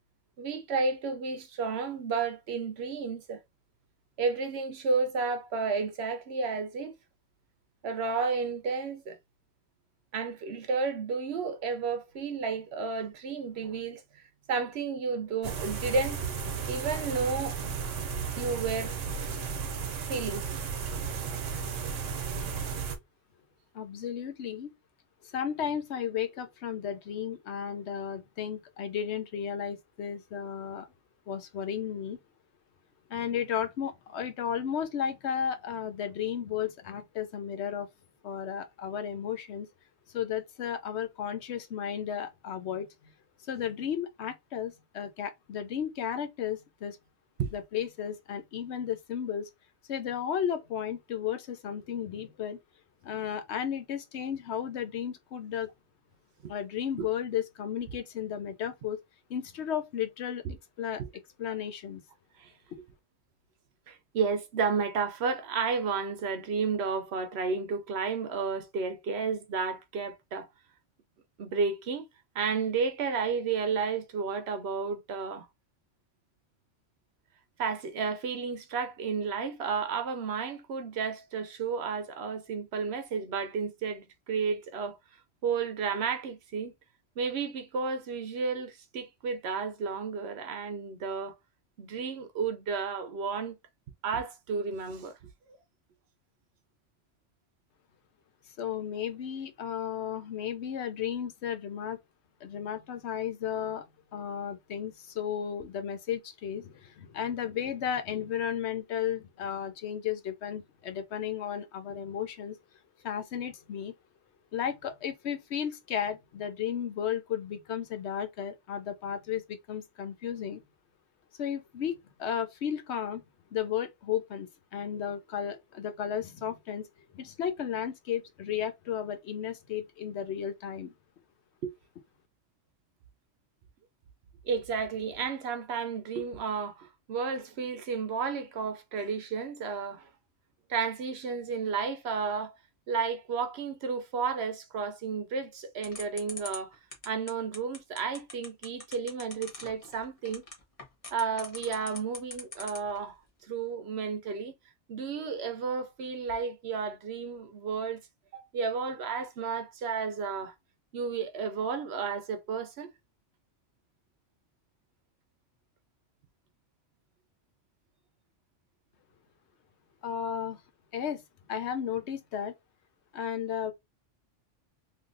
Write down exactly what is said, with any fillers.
We try to be strong, but in dreams, everything shows up uh, exactly as if raw, intense, unfiltered. Do you ever feel like a dream reveals something you don't didn't even know you were feeling? Absolutely. Sometimes I wake up from the dream and uh, think I didn't realize this uh, was worrying me, and it almo- it almost like uh, uh, the dream worlds act as a mirror of for uh, our emotions. So that's uh, our conscious mind uh, avoids. So the dream actors, uh, ca- the dream characters, the the places and even the symbols, so they all uh, point towards uh, something deeper, uh, and it is strange how the dreams could uh, a dream world is communicates in the metaphors instead of literal expla- explanations. Yes, the metaphor. I once uh, dreamed of uh, trying to climb a staircase that kept uh, breaking, and later I realized what about uh, fasc- uh, feeling stuck in life. Uh, our mind could just uh, show us a simple message, but instead it creates a whole dramatic scene. Maybe because visuals stick with us longer, and the dream would uh, want us to remember. So maybe uh, maybe the dreams that remat- romanticize the uh, things so the message stays, and the way the environmental uh, changes depend uh, depending on our emotions fascinates me. Like uh, if we feel scared, the dream world could becomes a darker, or the pathways becomes confusing. So if we uh, feel calm, the world opens and the color, the colors softens. It's like a landscapes react to our inner state in the real time. Exactly, and sometimes dream uh, worlds feel symbolic of traditions, uh, transitions in life, uh, like walking through forests, crossing bridges, entering uh, unknown rooms. I think each element reflects something uh, we are moving uh, through mentally. Do you ever feel like your dream worlds evolve as much as uh, you evolve as a person? Uh, yes, I have noticed that, and uh,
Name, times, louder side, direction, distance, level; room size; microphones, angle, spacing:
voice 1, 0.4-3.4 4.2-6.9 7.8-9.2 10.1-14.0 14.5-16.2 16.7-17.6 18.4-19.3 20.1-20.5 47.4-47.5 60.4-60.6 62.4-62.5 63.9-70.5 71.4-72.0 72.3-75.5 77.6-85.0 85.4-86.7 87.2-91.4 91.8-93.6 94.0-95.1 131.6-131.7 134.4-140.1 140.7-142.5 142.9-146.8 147.1-150.4 151.1-153.1 153.5-154.5 154.9-158.0 158.3-160.5 160.9-162.9, right 5 dB, 65° right, 0.8 m, -32 dB
sound 1, 15.4-23.0, right 6 dB, 85° right, 1.1 m, -34 dB
voice 2, 23.7-24.7 25.2-30.9 31.3-32.2 33.1-37.9 38.2-39.7 40.1-43.1 43.5-47.0 47.5-49.5 49.9-52.6 53.0-55.7 56.5-59.0 59.3-60.4 60.8-61.0 61.4-62.0 98.5-102.0 102.4-103.8 104.1-112.6 113.0-113.9 114.5-120.6 121.4-123.2 123.5-126.9 127.1-130.9 170.0-170.6 170.9-171.2 171.5-172.5 173.1-173.7, left 9 dB, 65° left, 0.9 m, -34 dB
sound 2, 145.8-153.0, left 3 dB, 30° left, 0.9 m, -42 dB
3.1 x 2.6 x 2.5 m
omnidirectional pair, 1.2 m